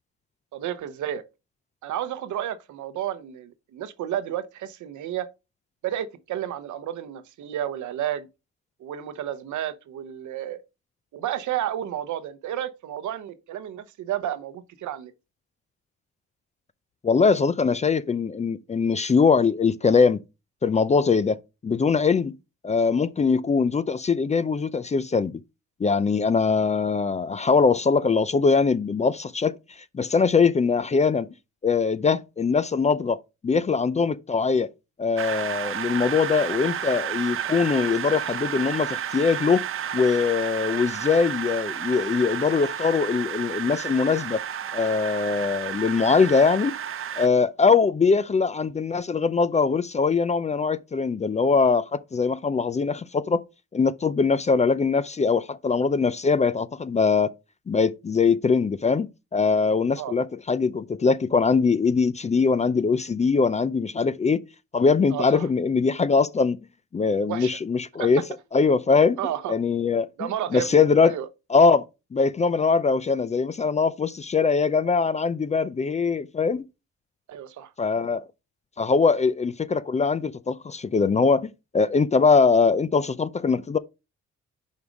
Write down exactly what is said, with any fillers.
صديقي ازيك؟ انا عاوز اخد رايك في موضوع ان الناس كلها دلوقتي تحس ان هي بدات تتكلم عن الامراض النفسيه والعلاج والمتلازمات وال... وبقى شائع قوي الموضوع ده. انت ايه رايك في موضوع ان الكلام النفسي ده بقى موجود كتير على النت؟ والله يا صديقي، أنا شايف إن إن إن شيوع ال- الكلام في الموضوع زي ده بدون علم آه، ممكن يكون ذو تأثير إيجابي وذو تأثير سلبي. يعني أنا هحاول أوصل لك اللي أقصده يعني ب- بأبسط شكل. بس أنا شايف إن أحيانا آه، ده الناس الناضجة بيخلق عندهم التوعية آه، للموضوع ده، وإمتى يكونوا يقدروا يحددوا إن هم في احتياج له، و- وإزاي ي- يقدروا يختاروا ال- ال- الناس المناسبة آه، للمعالجة يعني. آه، او بيخلق عند الناس الغير ناضجه او غير السويه نوع من انواع الترند، اللي هو حتى زي ما احنا ملاحظين اخر فتره ان الطب النفسي او العلاج النفسي او حتى الامراض النفسيه بقت اعتقد بقى بقت زي ترند، فاهم؟ آه والناس اه. كلها بتتحجج وبتتلكك، وانا عندي اي دي اتش دي، وانا عندي الاو سي دي، وانا عندي مش عارف ايه. طب يا ابني، انت عارف اه. ان ان دي حاجه اصلا م- وحشه. مش مش كويسه؟ ايوه فاهم اه. يعني. آه، ده مرض يا بس هي ابني، دلوقتي ايوه. اه بقت نوع من انواع الروشنه، زي مثلا انا اقف في وسط الشارع: يا جماعه انا عندي برد، هي فاهم؟ ايوه صح. ف... فهو الفكره كلها عندي بتتلخص في كده، ان هو آه، انت بقى انت وشطارتك انك تقدر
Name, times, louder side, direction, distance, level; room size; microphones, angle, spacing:
voice 1, 0.5-1.2 1.8-5.3 5.8-8.3 8.8-10.6 11.1-15.1 60.0-60.2 65.1-65.5 67.3-67.6 68.0-68.2 69.2-69.5 70.2-71.3 77.3-77.7, right 11 dB, 75° right, 0.8 m, -31 dB
voice 2, 17.0-20.2 20.6-21.4 21.6-22.3 22.6-25.4 25.8-29.5 29.9-31.3 31.6-34.7 35.0-39.6 39.9-44.4 44.7-46.7 47.2-53.4 53.7-57.3 57.7-64.4 64.7-66.6 66.9-68.2 68.5-69.2 69.5-70.1 70.5-71.1 71.5-71.8 72.1-76.6 77.8-78.2 78.8-81.5 81.7-83.8, left 5 dB, 25° left, 0.4 m, -22 dB
sound 1, 35.2-47.3, right 10 dB, 45° right, 0.6 m, -31 dB
5.2 x 4.7 x 5.0 m
cardioid pair, 90°, 30 cm